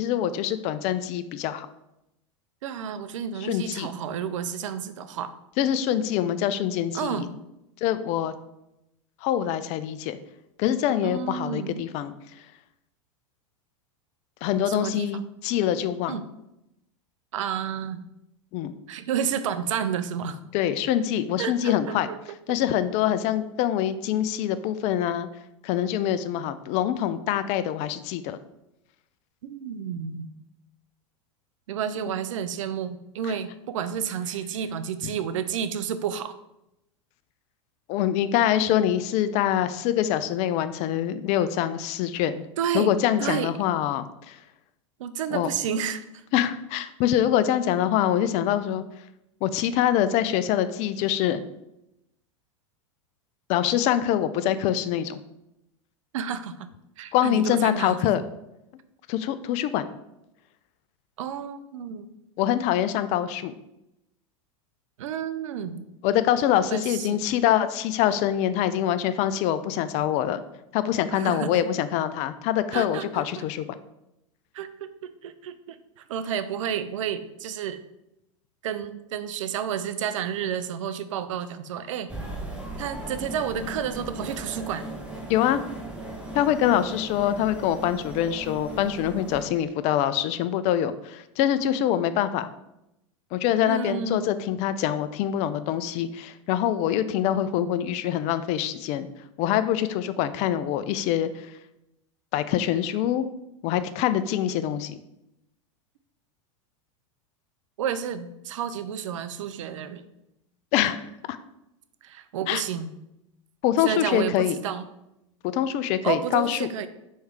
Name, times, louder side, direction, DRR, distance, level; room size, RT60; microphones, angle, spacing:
voice 1, 0.0-1.7 3.4-3.9 5.6-7.3 7.8-8.3 9.2-10.2 10.6-12.1 14.4-16.2 18.5-18.7 20.5-22.1 22.5-25.3 25.6-28.4 35.0-35.1 37.9-42.4 42.7-44.4 45.3-45.5 46.3-48.8 49.4-51.4 53.5-55.2 57.1-58.2 59.1-59.8 62.4-63.5 66.0-70.4 70.7-73.6 85.3-85.6 86.3-92.5 93.3-99.1 99.4-101.5 102.3-103.3 103.6-105.0 110.7-111.1 112.5-112.6 113.6-114.6 115.5-116.7, left 11 dB, 45° left, 12 dB, 0.4 m, -25 dB
voice 2, 2.6-5.3 6.9-7.3 11.0-11.8 14.7-15.2 16.1-16.2 17.3-18.0 18.9-20.4 21.4-22.2 29.4-30.3 31.7-36.4 42.6-42.9 43.2-43.5 45.0-46.0 56.1-58.1 61.2-62.1 65.0-65.8 66.7-67.2 71.1-71.6 72.7-73.5 74.5-77.8 78.6-82.1 82.8-84.9 93.6-94.3 107.8-110.0 112.0-112.9 113.8-114.8 116.0-116.9, right 8 dB, 70° right, 11 dB, 0.4 m, -31 dB
sound 1, 82.1-89.4, right 2 dB, 5° right, 1.1 m, -37 dB
3.3 x 3.1 x 4.6 m, 0.87 s
hypercardioid pair, 95°, 17 cm